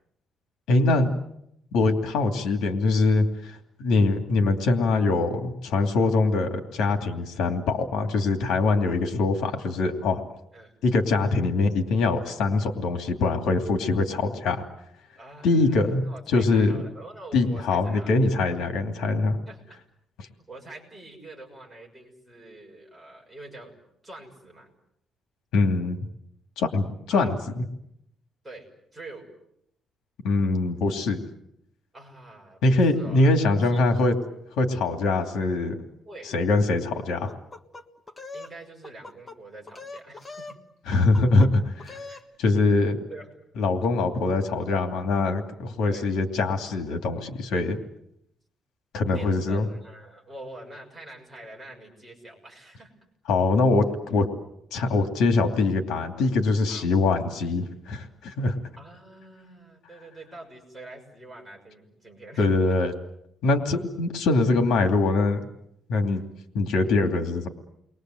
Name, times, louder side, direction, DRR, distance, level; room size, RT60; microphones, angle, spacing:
voice 1, 0.7-1.1 1.7-10.2 10.8-14.6 15.4-16.7 17.3-19.4 20.2-20.3 25.5-26.0 26.6-27.6 30.2-31.2 32.6-34.1 34.6-35.8 36.2-37.3 40.9-42.0 42.4-43.0 43.6-47.8 48.9-49.7 53.3-54.3 54.7-58.6 62.4-62.9 63.4-65.5 65.9-66.2 66.5-67.5, left 3 dB, 85° left, 6 dB, 2.8 m, -23 dB
voice 2, 15.2-18.2 19.5-19.8 20.5-23.7 24.0-24.7 27.1-27.3 28.4-29.3 31.9-34.0 36.0-36.3 38.3-40.5 42.1-42.2 43.1-43.3 45.8-46.2 49.1-52.9 56.7-56.8 58.8-62.8, right 2 dB, 5° right, -2 dB, 6.5 m, -45 dB
sound 1, 37.3-38.5 38.8-39.4 39.7-40.6 40.9-41.5 41.8-42.3, left 3 dB, 15° left, 1.5 m, -41 dB
30.0 x 22.5 x 7.9 m, 0.78 s
cardioid pair, 175°, 0 cm